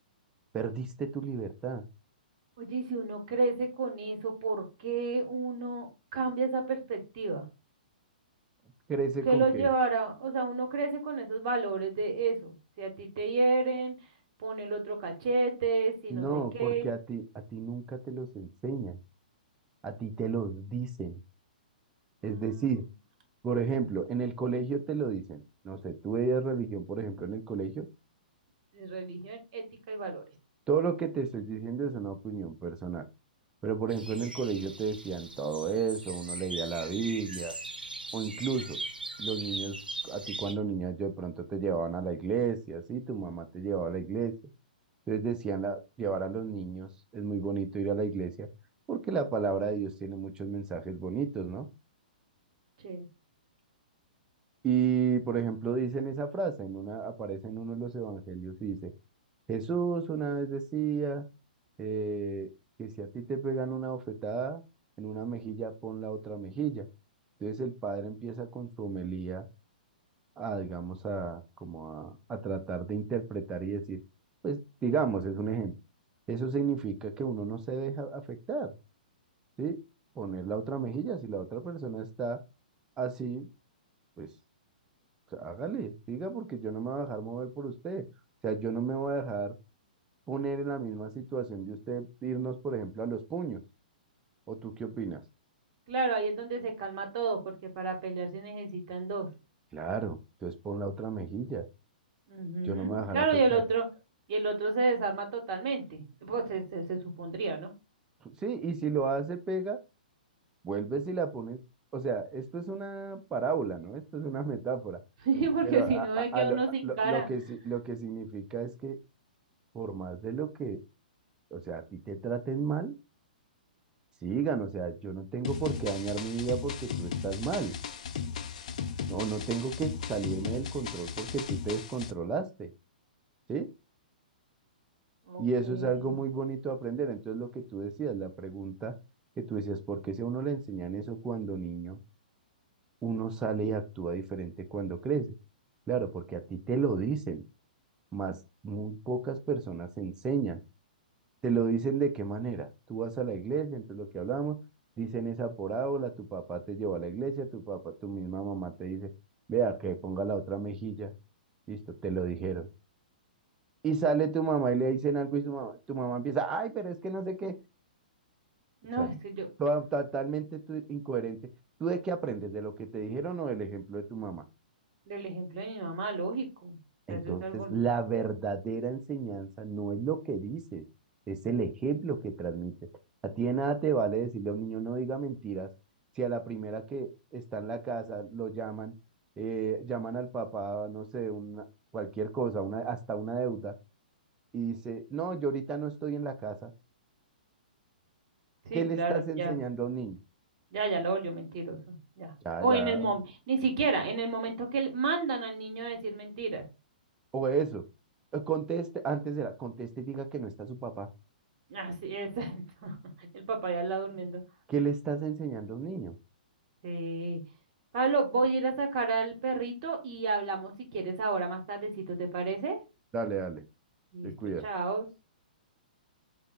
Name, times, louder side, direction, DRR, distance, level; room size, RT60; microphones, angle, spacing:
voice 1, 0.5-1.8 8.9-9.7 16.1-17.2 17.5-19.0 19.8-21.2 22.2-22.8 23.4-27.9 30.7-33.0 33.6-37.5 38.1-38.8 39.2-39.8 40.0-44.3 45.1-48.5 48.9-51.7 54.6-58.9 59.5-61.3 61.8-62.5 62.8-64.6 65.0-66.9 67.4-69.5 70.4-74.0 74.4-75.7 76.3-78.7 79.6-79.8 80.2-82.4 83.0-83.5 84.2-84.3 85.3-88.0 88.4-89.6 90.3-93.6 94.5-95.2 99.7-101.6 102.6-103.2 103.5-103.6 108.4-109.8 110.6-111.6 111.9-115.0 115.6-119.0 119.7-120.8 121.5-122.9 124.2-127.7 129.1-132.7 133.5-133.7 135.4-138.9 139.4-142.0 143.0-145.3 145.9-147.4 148.1-148.4 148.6-150.6 151.4-154.6 155.0-159.1 159.5-161.1 161.7-162.7 163.8-167.6 169.0-169.1 169.6-171.4 171.8-174.4 177.1-180.8 181.3-182.7 183.2-185.7 186.2-188.9 189.4-191.7 191.9-193.8 194.5-196.7 198.7-200.2 202.4-203.1 207.3-207.8 208.3-211.1 214.7-216.2 223.1-223.6 224.2-224.7, right 5 dB, 15° right, 7 dB, 0.4 m, -33 dB
voice 2, 2.6-7.4 9.2-13.9 14.4-16.9 22.2-22.7 28.7-30.2 52.8-53.1 95.9-99.3 102.3-103.9 104.3-107.7 115.2-117.3 135.2-136.2 168.8-169.5 175.1-176.8 177.1-177.8 198.6-199.5 200.7-202.3 202.6-206.6 211.7-214.4 216.8-217.4 217.9-222.8 224.1-224.3 224.6-225.1, right 4 dB, 40° right, 4 dB, 0.9 m, -31 dB
sound 1, 33.9-40.5, right 2 dB, 80° right, 0.6 m, -40 dB
sound 2, 125.4-132.1, left 7 dB, 50° left, 0.3 m, -36 dB
3.6 x 2.0 x 3.5 m, 0.28 s
figure-of-eight pair, 115°, 5 cm